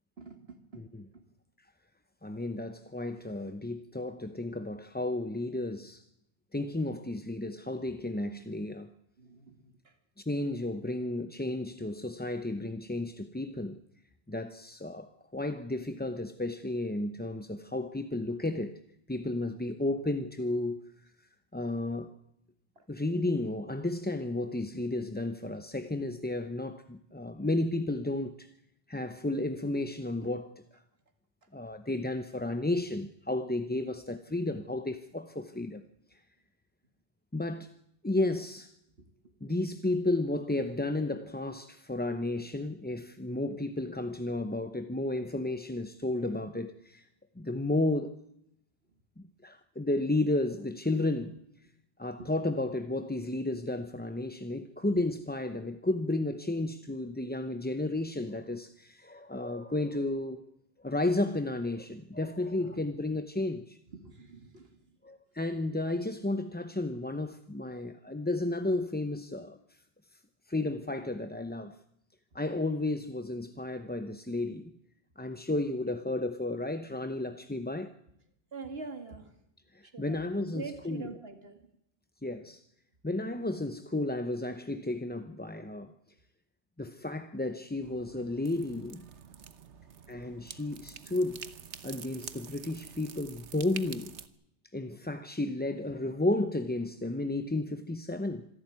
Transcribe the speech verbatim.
Mhm. I mean, that's quite a deep thought to think about how leaders, thinking of these leaders, how they can actually uh, change or bring change to society, bring change to people. That's uh, quite difficult, especially in terms of how people look at it. People must be open to uh, reading or understanding what these leaders done for us. Second is they have not. Uh, many people don't have full information on what uh, they done for our nation, how they gave us that freedom, how they fought for freedom. But yes, these people, what they have done in the past for our nation, if more people come to know about it, more information is told about it, the more the leaders, the children are thought about it, what these leaders done for our nation, it could inspire them. It could bring a change to the younger generation that is uh, going to rise up in our nation. Definitely, it can bring a change. And uh, I just want to touch on one of my. There's another famous uh, f- f- freedom fighter that I love. I always was inspired by this lady. I'm sure you would have heard of her, right? Rani Lakshmibai. Uh, yeah, yeah, When sure. I was in Great freedom school, fighter. yes. When I was in school, I was actually taken up by her. The fact that she was a lady and she stood against the British people boldly. In fact, she led a revolt against them in eighteen fifty-seven.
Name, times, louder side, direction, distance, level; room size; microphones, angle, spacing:
voice 1, 0.2-0.8 1.1-1.2 9.2-10.0 22.8-22.9 39.0-39.3 52.2-52.3 62.6-62.8 63.9-64.8 78.5-79.3 79.8-80.3 80.5-81.6, right 4 dB, 65° right, 2.4 m, -45 dB
voice 2, 2.2-6.0 6.5-8.9 10.3-13.8 14.3-18.8 19.1-20.9 21.2-22.1 22.9-28.5 28.9-30.8 31.5-35.8 36.1-36.2 37.3-37.7 38.0-38.7 39.4-47.1 47.4-48.2 49.4-51.4 52.0-60.5 60.8-63.8 65.0-69.6 70.1-70.2 70.5-71.8 72.3-74.7 75.2-77.9 79.7-81.1 82.2-82.6 83.0-85.9 86.8-89.0 90.1-91.5 91.8-94.1 94.7-98.5, left 2 dB, 10° left, 0.6 m, -33 dB
sound 1, 87.8-94.3, right 7 dB, 85° right, 1.3 m, -47 dB
26.0 x 12.0 x 9.6 m
omnidirectional pair, 1.1 m